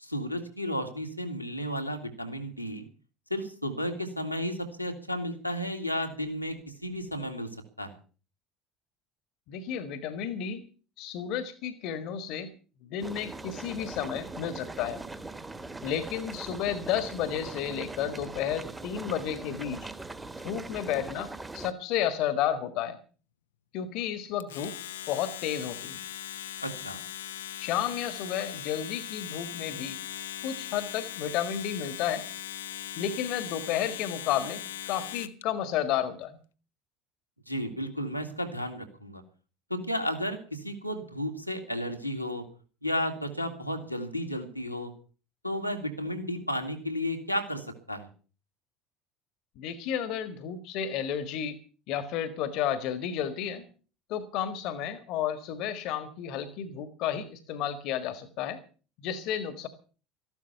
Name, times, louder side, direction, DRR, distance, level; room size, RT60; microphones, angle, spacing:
voice 1, 0.0-2.9 3.3-7.5 7.8-8.0 26.6-27.0 37.5-39.2 39.7-42.4 42.8-44.9 45.4-48.1, equal, 90° left, 4 dB, 2.3 m, -33 dB
voice 2, 9.5-10.6 11.0-12.5 12.8-15.0 15.8-19.9 20.4-23.0 23.7-24.7 25.1-26.0 27.6-30.0 30.4-32.2 33.0-36.4 49.6-51.6 51.9-53.6 54.1-58.6 59.0-59.7, left 9 dB, 50° left, 13 dB, 1.5 m, -32 dB
sound 1, 13.0-21.7, right 3 dB, 10° right, 1.5 m, -41 dB
Domestic sounds home sounds, 24.4-35.4, left 12 dB, 70° left, 0.8 m, -39 dB
14.5 x 12.0 x 6.9 m, 0.38 s
figure-of-eight pair, 65°, 0 cm